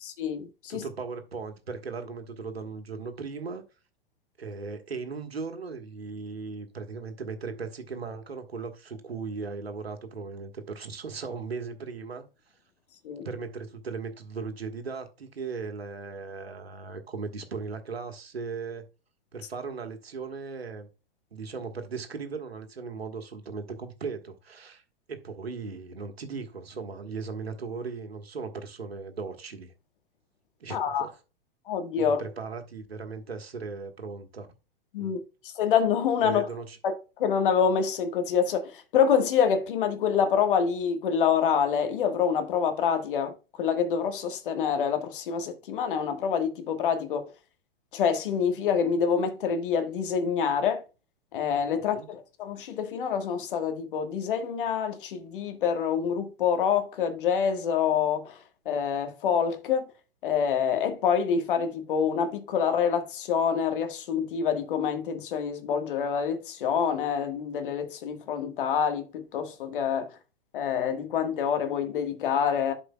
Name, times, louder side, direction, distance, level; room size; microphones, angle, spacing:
voice 1, 0.0-0.8 13.0-13.3 30.7-31.0 31.7-32.2 34.9-35.2 35.6-36.5 36.8-47.2 47.9-50.8 51.3-58.4 58.6-59.8 60.2-70.1 70.5-72.7, left 7 dB, 60° left, 1.5 m, -26 dB
voice 2, 0.7-3.6 4.4-12.2 13.2-18.8 19.3-20.9 21.3-24.8 25.1-29.7 30.6-31.2 32.0-34.5 35.0-35.1 36.2-36.8 51.9-52.1, right 4 dB, 85° right, 1.5 m, -37 dB
11.5 x 4.9 x 2.3 m
hypercardioid pair, 115°, 30 cm